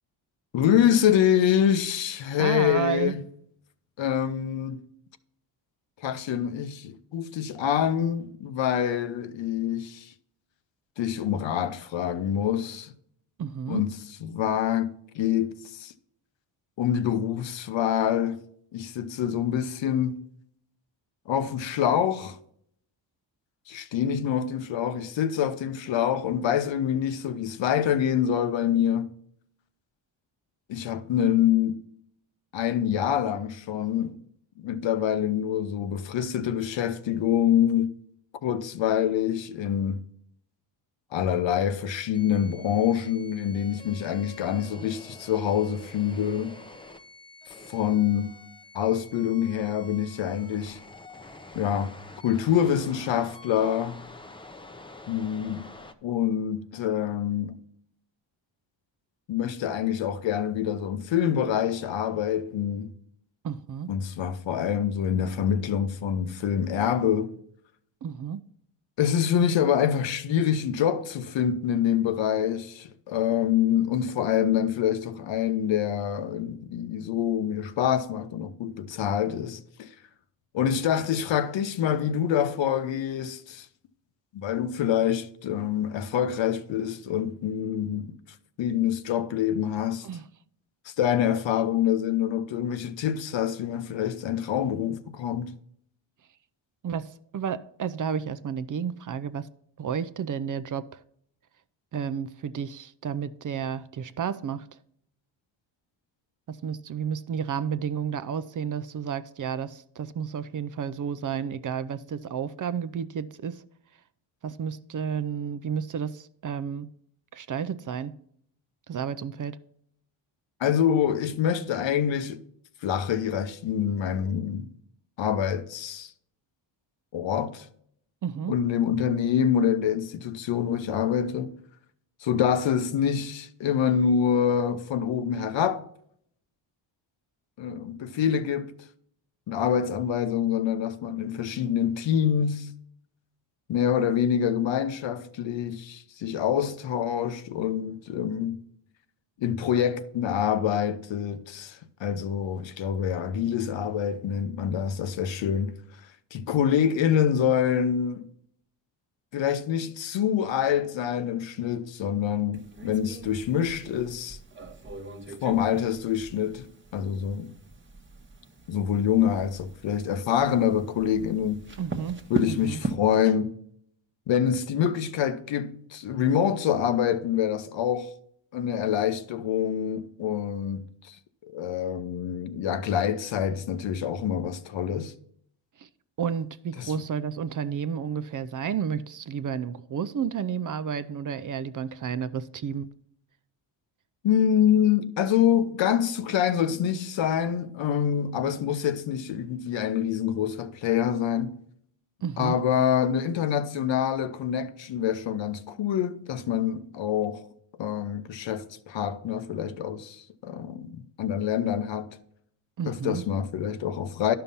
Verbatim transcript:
Grüße dich. Hi. Hey, ähm, Tachchen, ich rufe dich an, weil ich dich um Rat fragen muss. Und Mhm. zwar geht's um die Berufswahl. Ich sitze so ein bisschen auf dem Schlauch. Ich stehe nicht nur auf dem Schlauch, ich sitze auf dem Schlauch und weiß irgendwie nicht so, wie es weitergehen soll bei mir. Ich habe einen ein Jahr lang schon mittlerweile nur so befristete Beschäftigung, kurzweilig in allerlei verschiedenen Branchen, in denen ich mich eigentlich gar nicht so richtig zu Hause fühle. Von Ausbildung her bin ich ja eigentlich ja, Kulturwissenschaftler mm, und ähm, möchte eigentlich auch gerne wieder so im Filmbereich arbeiten. Mhm. Und zwar vor allem so in der Vermittlung von Filmerbe. Mhm. Es ist für mich aber einfach schwierig, einen Job zu finden in dem Bereich. Ähm, und vor allem dann vielleicht auch einen, der irgendwie so mir Spaß macht und auch gut bezahlt ist. Und ich dachte, ich frage dich mal, wie du da vorgehst, weil du vielleicht ähm, erfolgreich bist und ein zufriedenes Jobleben hast, was deine Erfahrungen da sind und ob du irgendwelche Tipps hast, wie man vielleicht seinen Traumberuf bekommt. Was, wa- also da habe ich erstmal eine Gegenfrage. Was bräuchte denn der Job ähm, für dich, damit der dir Spaß macht? Was müsste, wie müssten die Rahmenbedingungen da aussehen, dass du sagst, ja, das, das muss auf jeden Fall so sein, egal was das Aufgabengebiet jetzt ist. Was müsste, wie müsste das ähm, gestaltet sein, das Arbeitsumfeld? Also ich möchte eigentlich flache Hierarchien in meinem Arbeitsort und in Mhm. dem Unternehmen oder in der Institution, wo ich arbeite, sodass es nicht immer nur von oben herab äh, Befehle gibt und Arbeitsanweisungen, sondern dass man in verschiedenen Teams mehr oder weniger gemeinschaftlich sich austauscht und ähm, in Projekten arbeitet. Also ich glaube, ja, agiles Arbeiten nennt man das, das wäre schön. Die KollegInnen sollen vielleicht nicht zu alt sein im Schnitt, sondern wenn es durchmischt ist vom Altersdurchschnitt, also so, sowohl junge als auch vielleicht erfahrenere KollegInnen, Mhm. würde ich mich Mhm. freuen. Wenn es die Möglichkeit gibt, remote zu arbeiten, wäre das auch eine Erleichterung und ähm, ja, Gleitzeit ist natürlich auch immer was Tolles. Und wie Das, groß soll das Unternehmen ungefähr sein? Möchtest du lieber in einem großen Unternehmen arbeiten oder eher lieber ein kleineres Team? hm, also ganz zu klein soll es nicht sein, ähm, aber es muss jetzt nicht irgendwie ein riesengroßer Player sein. Mhm. Aber eine internationale Connection wäre schon ganz cool, dass man auch ähm, Geschäftspartner vielleicht aus ähm, anderen Ländern hat, öfters mal Mhm. vielleicht auch auf Reisen.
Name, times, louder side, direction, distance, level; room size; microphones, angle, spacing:
voice 1, 0.5-3.3 4.0-4.8 6.0-10.1 11.0-12.9 13.7-13.9 14.2-15.9 16.8-18.4 18.7-20.2 21.3-22.4 23.7-29.1 30.7-31.8 32.5-34.2 34.6-38.0 38.4-40.0 41.1-46.6 47.7-48.3 48.7-50.8 51.5-51.9 52.2-54.0 55.1-55.7 56.0-57.6 59.3-62.9 63.9-67.4 69.0-79.9 80.5-83.7 84.3-88.1 88.6-90.1 90.9-95.5 120.6-122.4 122.8-124.7 125.2-126.1 127.1-127.7 128.5-131.6 132.2-135.8 137.6-138.7 139.5-142.7 143.7-148.6 149.4-155.7 156.3-158.3 159.3-164.4 165.4-167.5 168.7-171.7 172.3-173.6 174.3-178.1 178.5-181.2 181.4-185.1 186.8-186.9 194.2-201.6 202.4-207.4 207.8-212.2 212.8-214.4, left 9 dB, 70° left, 0.9 m, -26 dB
voice 2, 2.4-3.1 13.4-13.8 63.4-63.9 68.0-68.4 90.0-90.2 96.8-99.5 99.8-101.0 101.9-104.7 106.5-113.6 114.4-116.9 117.3-118.1 118.9-119.6 128.2-128.6 171.8-172.2 172.5-172.8 185.8-185.9 186.2-192.9 202.2-202.6 212.8-213.2, right 7 dB, 40° right, 0.5 m, -31 dB
sound 1, 42.1-55.9, left 3 dB, 10° left, 0.6 m, -47 dB
sound 2, 162.5-173.0, right 2 dB, 25° right, 1.1 m, -38 dB
11.5 x 5.7 x 5.4 m
cardioid pair, 100°, 47 cm